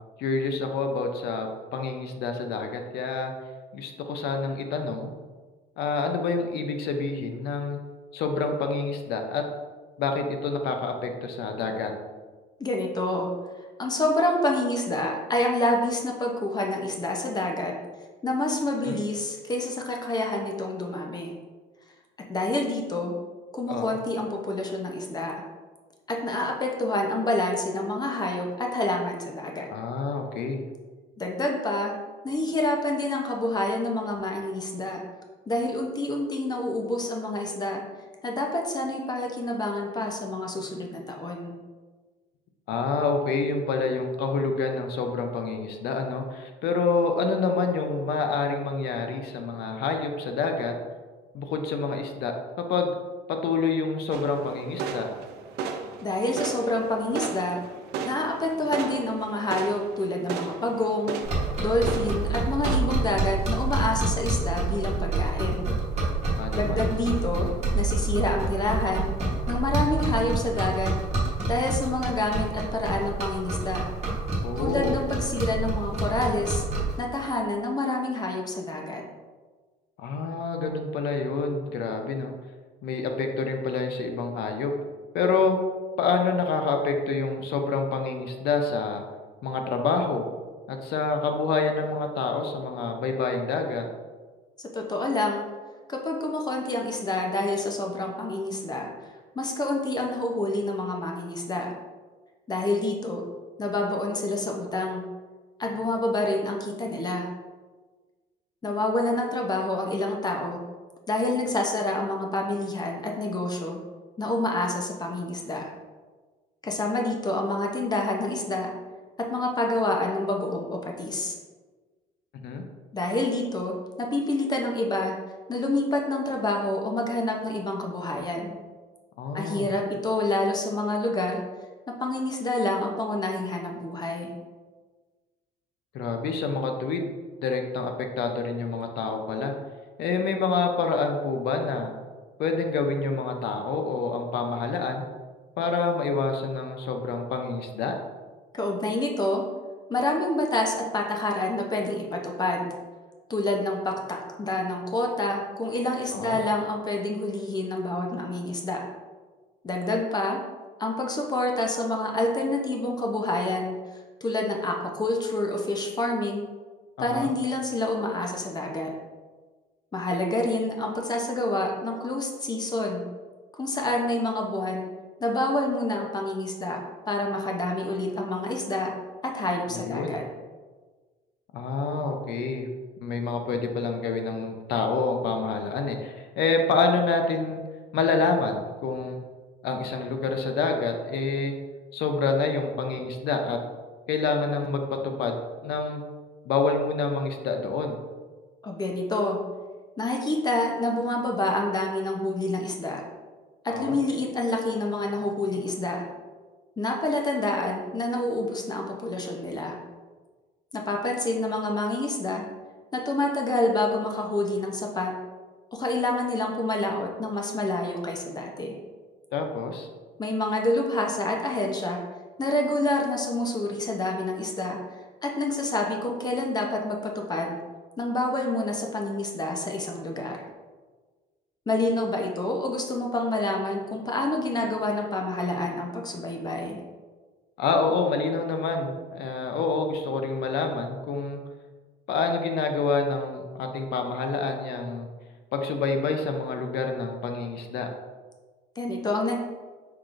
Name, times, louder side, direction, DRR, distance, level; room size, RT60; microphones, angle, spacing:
voice 1, 0.2-3.3 3.7-5.1 5.8-7.8 8.1-9.4 10.0-11.9 18.8-19.0 23.7-23.9 29.7-30.6 42.7-50.7 51.3-53.0 53.4-55.1 66.4-66.8 74.4-75.0 80.0-82.3 82.8-84.7 85.1-85.6 86.0-89.0 89.4-90.3 90.7-93.9 122.4-122.6 129.2-129.7 135.9-137.1 137.4-139.5 140.0-141.9 142.4-145.0 145.6-148.0 156.2-156.4 167.0-167.3 179.7-180.2 181.5-182.7 183.0-187.6 187.9-189.2 189.6-191.5 191.9-193.6 194.1-196.0 196.5-198.0 203.7-204.0 219.3-219.9 237.6-241.4 242.1-245.1 245.5-247.9, left 4 dB, 75° left, 5 dB, 0.5 m, -27 dB
voice 2, 12.6-13.3 13.8-17.7 18.2-21.3 22.3-23.1 23.5-25.4 26.1-29.7 31.2-31.9 32.2-35.0 35.5-37.8 38.2-41.5 56.0-57.6 58.0-61.2 61.6-65.6 66.5-69.1 69.5-70.9 71.5-73.9 74.6-76.6 77.0-79.0 94.7-95.4 95.9-98.9 99.3-101.7 102.5-103.3 103.6-105.0 105.6-107.3 108.6-110.6 111.1-113.8 114.2-115.7 116.6-118.7 119.3-121.4 122.9-125.2 125.5-128.5 129.3-131.4 131.9-134.3 148.5-149.4 149.9-152.7 153.3-158.9 159.6-160.4 160.8-163.7 164.2-166.5 167.0-168.9 169.9-173.0 173.6-174.9 175.2-178.9 179.2-180.2 198.6-199.4 200.0-203.0 203.6-206.1 206.8-209.8 210.7-212.5 212.9-215.1 215.7-218.8 220.2-222.0 222.4-224.8 225.2-227.6 228.0-230.4 231.7-236.8 248.8-249.3, left 2 dB, 25° left, 2 dB, 0.7 m, -28 dB
sound 1, 54.1-62.8, right 6 dB, 75° right, 0.4 m, -35 dB
sound 2, 61.2-77.0, right 2 dB, 40° right, 1.2 m, -28 dB
4.7 x 3.6 x 2.5 m, 1.3 s
cardioid pair, 110°, 17 cm